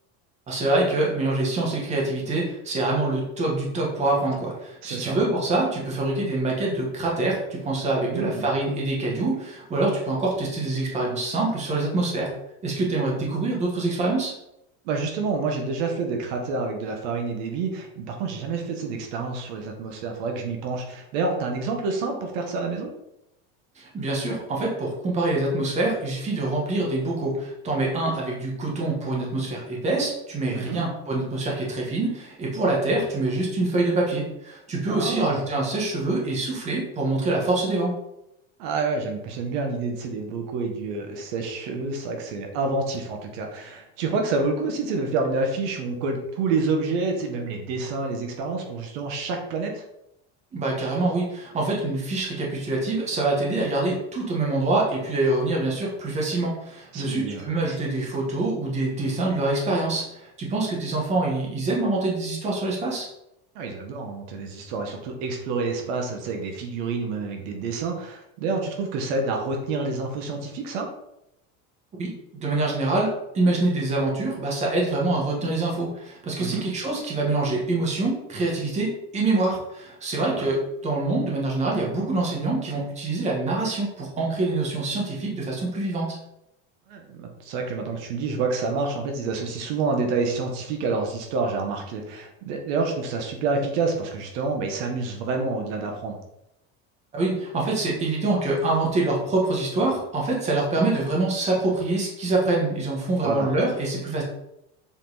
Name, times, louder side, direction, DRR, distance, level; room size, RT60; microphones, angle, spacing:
voice 1, 0.5-12.3 12.6-14.3 23.7-37.9 50.5-63.1 72.0-86.2 97.1-104.2, right 2 dB, 20° right, -2 dB, 1.6 m, -25 dB
voice 2, 4.8-5.1 8.1-8.5 14.8-22.9 30.5-30.8 34.9-35.4 38.6-49.8 56.9-57.4 63.5-70.9 76.4-76.6 80.3-80.4 86.9-96.2 103.2-103.5, right 3 dB, 65° right, 2 dB, 1.4 m, -28 dB
7.4 x 4.5 x 4.1 m, 0.82 s
cardioid pair, 175°, 33 cm